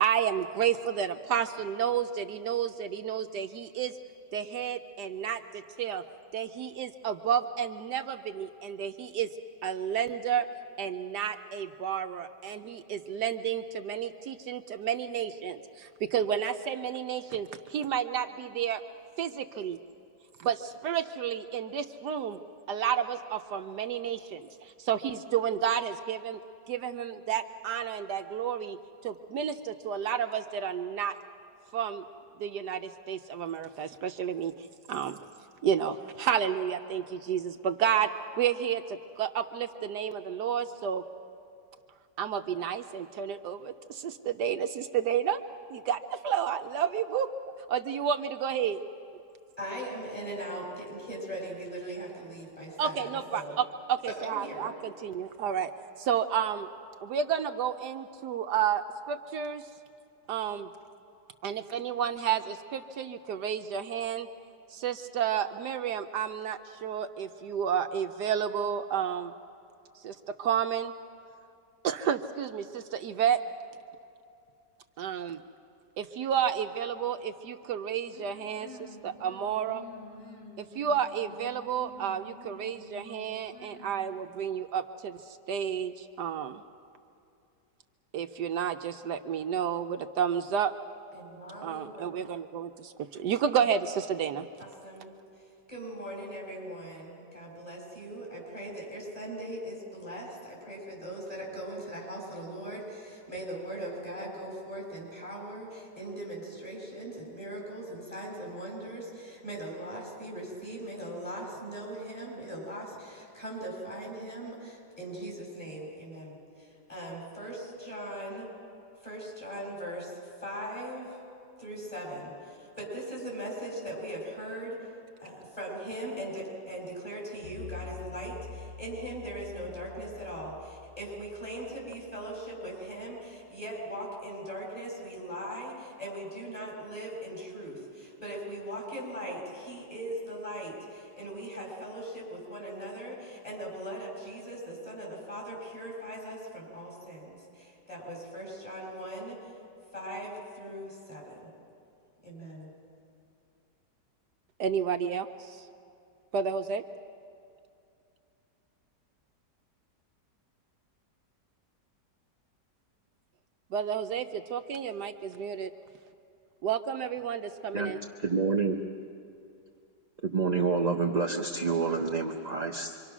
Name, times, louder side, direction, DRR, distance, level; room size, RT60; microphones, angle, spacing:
voice 1, 0.0-3.9 4.3-6.0 6.3-9.3 9.6-10.5 10.8-18.8 19.2-19.8 20.4-22.4 22.7-26.4 26.7-28.8 29.0-31.1 31.7-32.0 32.4-34.5 34.9-35.2 35.6-38.1 38.4-41.0 42.2-45.4 45.7-47.3 47.7-48.8 52.8-55.7 56.0-56.7 57.0-59.6 60.3-60.7 61.4-64.3 64.7-69.3 70.0-70.9 71.8-73.4 75.0-75.4 76.0-79.8 80.6-85.2 85.5-86.6 88.1-90.7 91.6-94.5 154.6-155.7 156.3-156.8 163.7-165.7 166.6-168.0, right 8 dB, 75° right, 7 dB, 1.3 m, -31 dB
voice 2, 49.6-53.6 54.2-54.7 91.1-92.1 94.6-95.1 95.7-118.5 119.0-121.2 121.6-124.8 125.2-149.5 149.9-151.5 152.2-152.7, right 1 dB, 20° left, -3 dB, 7.7 m, -40 dB
sound 1, 78.1-84.5, left 3 dB, 75° left, 3.0 m, -50 dB
sound 2, 127.4-132.8, left 6 dB, 50° left, 5.7 m, -47 dB
voice 3, 168.2-168.8 170.2-173.0, right 4 dB, 30° right, 3 dB, 0.8 m, -28 dB
26.5 x 24.5 x 6.1 m, 2.5 s
omnidirectional pair, 1.8 m